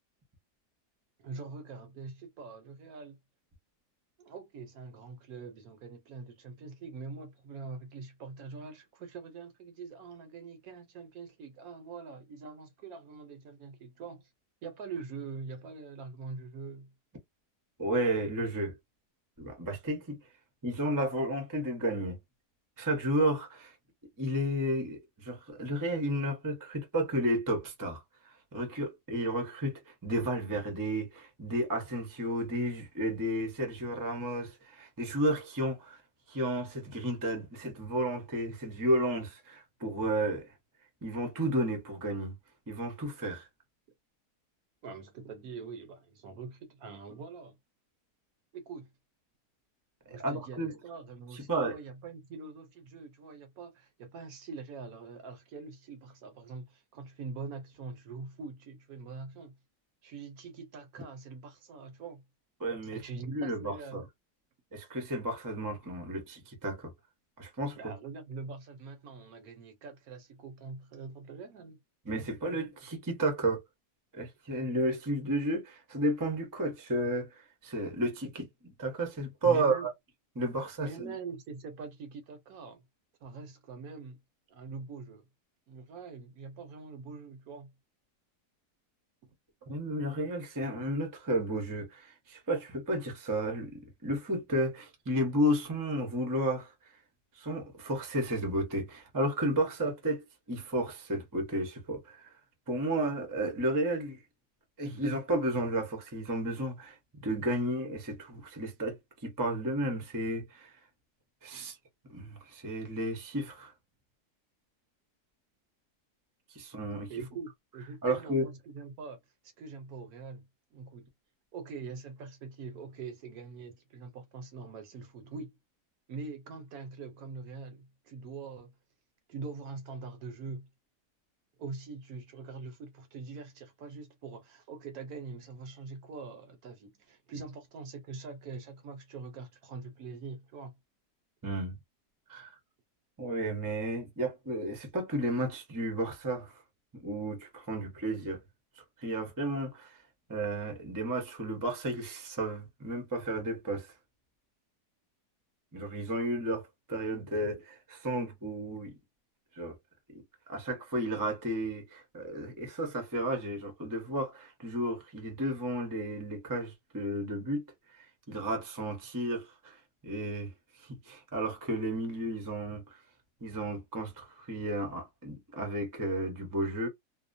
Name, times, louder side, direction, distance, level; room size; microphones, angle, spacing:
voice 1, 1.2-3.2 4.2-14.2 14.6-16.9 44.8-47.6 48.5-48.9 50.1-59.6 60.0-62.2 62.9-64.0 67.7-71.8 79.4-79.9 80.8-82.8 83.2-84.2 84.5-85.2 85.7-87.7 89.2-89.3 111.5-111.7 117.1-119.2 119.6-120.5 120.7-121.1 121.5-125.6 126.1-128.7 129.3-130.7 131.6-140.7, right 4 dB, 70° right, 1.0 m, -43 dB
voice 2, 17.8-18.8 19.4-20.2 20.6-22.2 22.8-23.7 24.2-36.0 36.3-40.5 41.0-42.3 42.7-43.5 50.2-50.8 51.3-51.8 62.6-63.0 63.3-64.0 64.7-66.9 67.4-67.9 72.1-73.6 74.1-79.9 80.3-81.1 89.7-96.7 97.3-102.3 102.7-104.2 104.8-109.0 109.2-110.7 111.4-111.8 112.1-113.7 116.5-117.1 118.0-118.5 141.4-141.7 142.3-142.5 143.2-146.6 146.9-148.4 149.0-150.0 150.3-153.9 155.7-158.9 159.6-159.8 160.1-160.2 160.5-167.6 167.9-170.5 170.8-173.0 173.4-176.9, right 1 dB, 20° right, 0.5 m, -32 dB
2.7 x 2.0 x 2.5 m
omnidirectional pair, 1.7 m